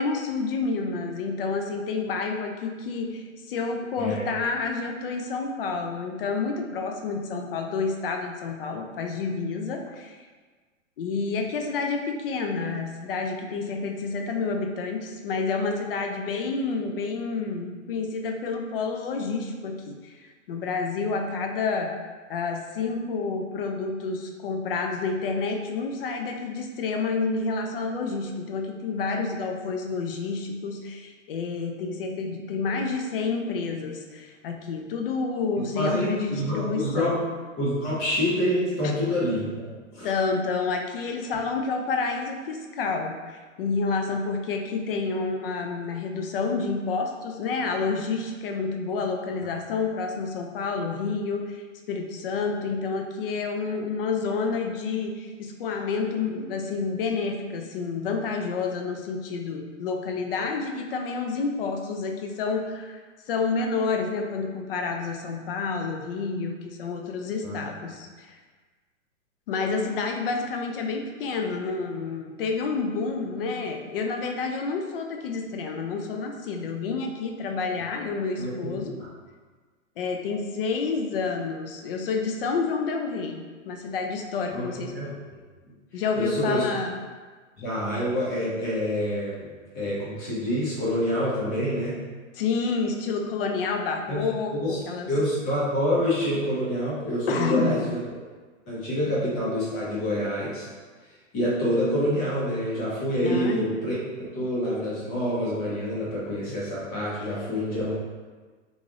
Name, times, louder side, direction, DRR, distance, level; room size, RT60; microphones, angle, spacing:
voice 1, 0.0-10.2 11.0-22.0 22.3-37.3 40.0-51.6 51.9-68.4 69.5-78.9 80.0-84.9 85.9-87.0 92.4-95.1 97.3-97.8 103.2-103.7, left 4 dB, 45° left, 3 dB, 0.4 m, -29 dB
voice 2, 35.6-37.2 37.6-40.1 67.4-67.6 78.4-78.8 84.5-85.1 85.9-86.7 87.6-89.5 89.7-92.0 94.1-94.8 95.1-98.0 98.7-100.7 101.3-107.9, equal, 25° left, -7 dB, 1.0 m, -27 dB
3.2 x 2.5 x 2.4 m, 1.4 s
hypercardioid pair, 135°, 39 cm